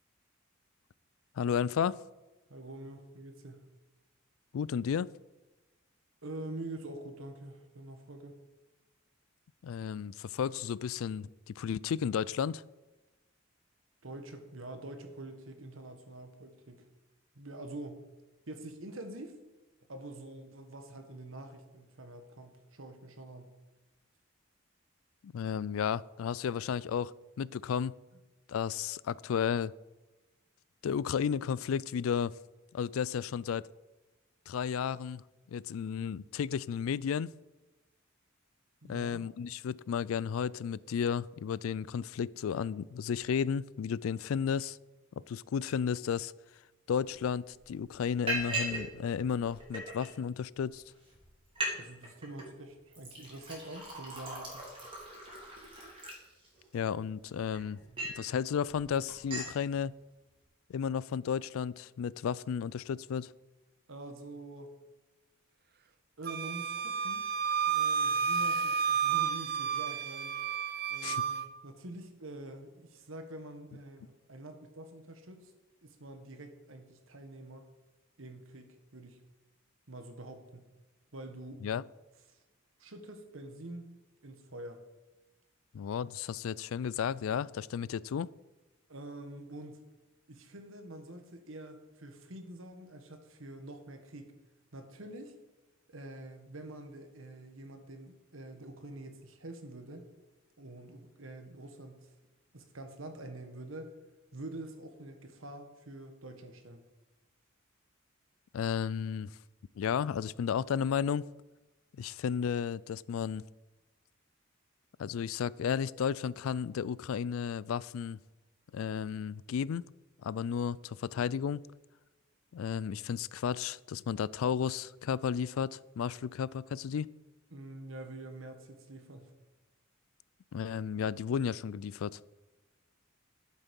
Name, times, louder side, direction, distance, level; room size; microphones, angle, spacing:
voice 1, 1.4-2.0 4.5-5.1 9.6-12.6 25.2-28.0 28.5-29.7 30.8-32.3 32.7-33.6 34.5-35.2 35.5-37.3 38.9-44.8 45.3-46.3 46.9-50.8 56.7-57.8 58.1-59.9 60.7-63.3 71.0-71.2 81.6-81.8 85.7-88.3 108.5-109.4 109.8-111.2 111.9-113.4 115.0-118.2 118.7-119.9 120.2-121.6 122.5-127.1 130.5-132.2, left 7 dB, 80° left, 0.3 m, -33 dB
voice 2, 2.5-3.7 6.2-8.4 14.0-16.9 17.3-18.1 18.5-19.4 19.9-23.5 38.8-39.2 51.7-54.7 57.8-58.1 63.9-64.8 66.2-67.3 67.7-70.4 70.9-75.5 75.8-77.7 78.2-79.2 79.9-80.7 81.1-81.7 82.3-82.4 82.8-83.9 84.2-84.8 88.9-89.8 90.3-94.3 94.7-95.4 95.9-100.1 100.6-102.1 102.5-103.9 104.3-106.8 127.5-129.3, right 1 dB, 75° right, 1.6 m, -46 dB
Liquid, 47.1-47.2 47.5-47.8 48.3-48.9 49.2-50.1 50.7-50.8 51.1-51.2 51.5-51.8 52.0-52.5 52.9-56.7 57.3-58.3 58.7-58.8 59.1-59.5, right 1 dB, 25° right, 3.2 m, -38 dB
Wind instrument woodwind instrument, 66.3-71.5, right 6 dB, 50° right, 0.7 m, -31 dB
12.5 x 7.4 x 5.4 m
head